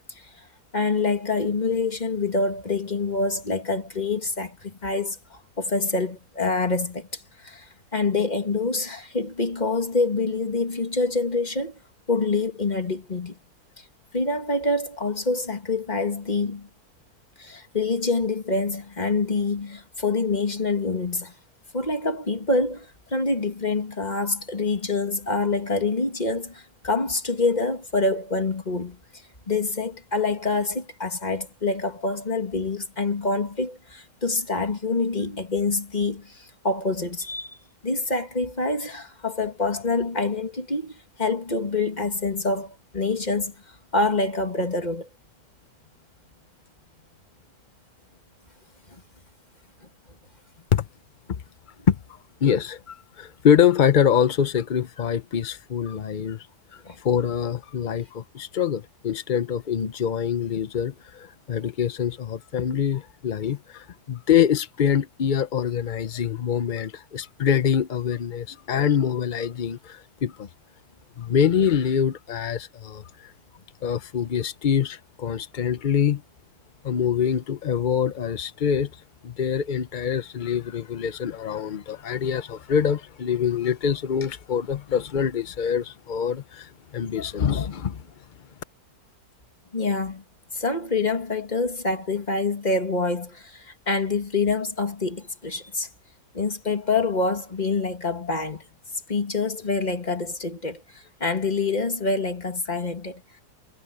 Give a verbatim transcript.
And like a emulation without breaking was like a great sacrifice of a self uh, respect, and they endorse it because they believe the future generation would live in a dignity. Freedom fighters also sacrifice the religion difference and the for the national units, for like a people from the different caste regions or like a religions comes together for a one goal. They set a, like a sit aside like a personal beliefs and conflict to stand unity against the opposites. This sacrifice of a personal identity help to build a sense of nations or like a brotherhood. Yes. Freedom fighters also sacrifice peaceful lives for a life of struggle. Instead of enjoying leisure, education, or family life, they spend years organizing movements, spreading awareness, and mobilizing people. Many lived as a, a fugitives, constantly moving to avoid a state. Their entire life revolution around the ideas of freedom, leaving little room for the personal desires or ambitions. Yeah, some freedom fighters sacrifice their voice and the freedoms of the expressions. Newspaper was being like a banned, speeches were like a restricted, and the leaders were like a silenced.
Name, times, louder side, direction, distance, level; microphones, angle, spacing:
voice 1, 0.7-11.8 12.1-13.4 14.1-16.7 17.4-21.3 21.7-29.0 29.5-37.6 37.8-43.5 43.9-45.1 48.9-49.0 56.8-57.0 71.3-71.4 89.7-90.2 90.5-95.9 96.3-98.6 99.1-103.2, left 3 dB, 25° left, 2.2 m, -26 dB
voice 2, 52.4-56.5 56.7-70.5 71.2-73.3 73.8-76.2 76.8-78.9 79.2-88.0, left 8 dB, 60° left, 0.5 m, -24 dB
omnidirectional pair, 1.8 m